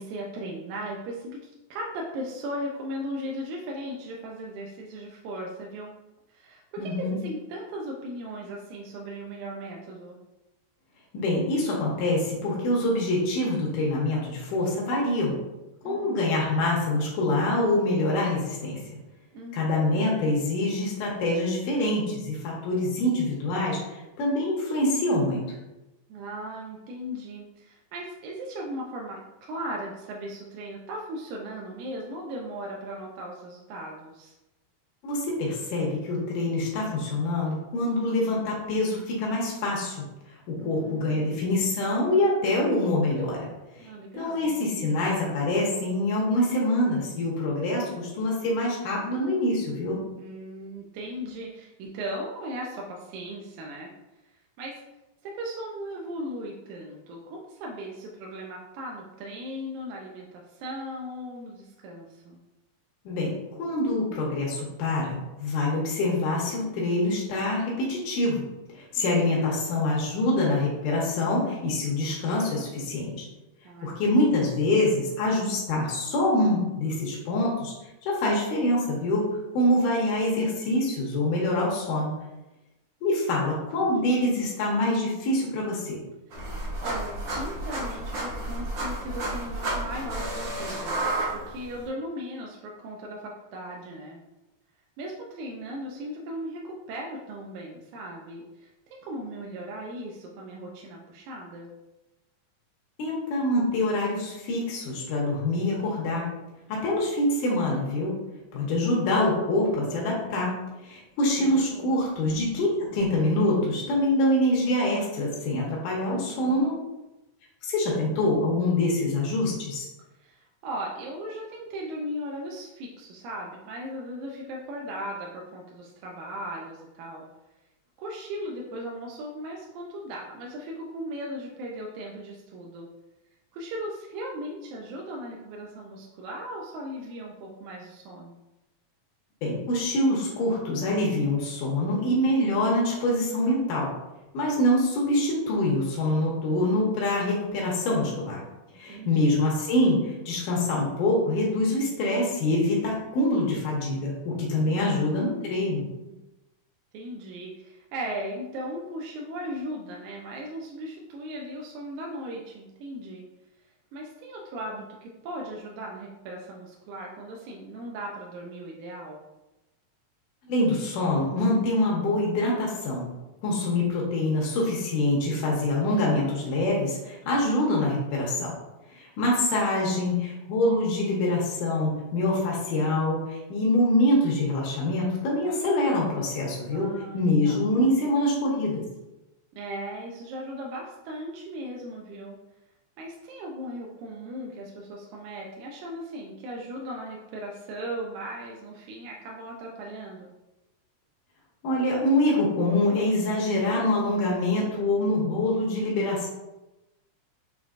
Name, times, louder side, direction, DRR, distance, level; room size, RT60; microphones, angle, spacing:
voice 1, 0.0-6.0 6.3-10.2 15.8-16.3 19.3-19.8 26.1-34.4 40.6-41.5 43.8-44.5 50.1-53.9 54.6-54.8 55.2-62.4 68.9-69.5 73.7-74.1 83.5-83.9 86.8-94.2 95.0-101.7 111.4-112.0 116.1-116.7 120.2-127.3 128.0-132.9 133.5-138.4 148.9-149.4 154.7-155.2 156.9-163.3 163.9-169.2 186.7-187.9 189.5-192.4 193.0-200.3, right 1 dB, 80° right, -1 dB, 2.0 m, -37 dB
voice 2, 6.8-7.2 11.1-15.4 15.8-18.8 19.5-25.6 35.0-40.0 40.5-43.5 43.8-43.9 44.1-50.1 63.1-68.5 68.7-73.1 73.8-77.7 78.0-79.3 79.5-82.1 83.0-86.0 103.0-106.3 106.7-108.2 108.5-116.8 117.6-119.9 139.4-143.9 144.3-148.4 148.8-155.9 170.5-173.1 173.4-178.5 179.0-188.8 201.6-206.3, left 1 dB, 85° left, -3 dB, 2.4 m, -25 dB
sound 1, 86.3-91.8, right 1 dB, 60° right, 1.3 m, -31 dB
6.2 x 3.2 x 2.5 m, 0.99 s
omnidirectional pair, 3.6 m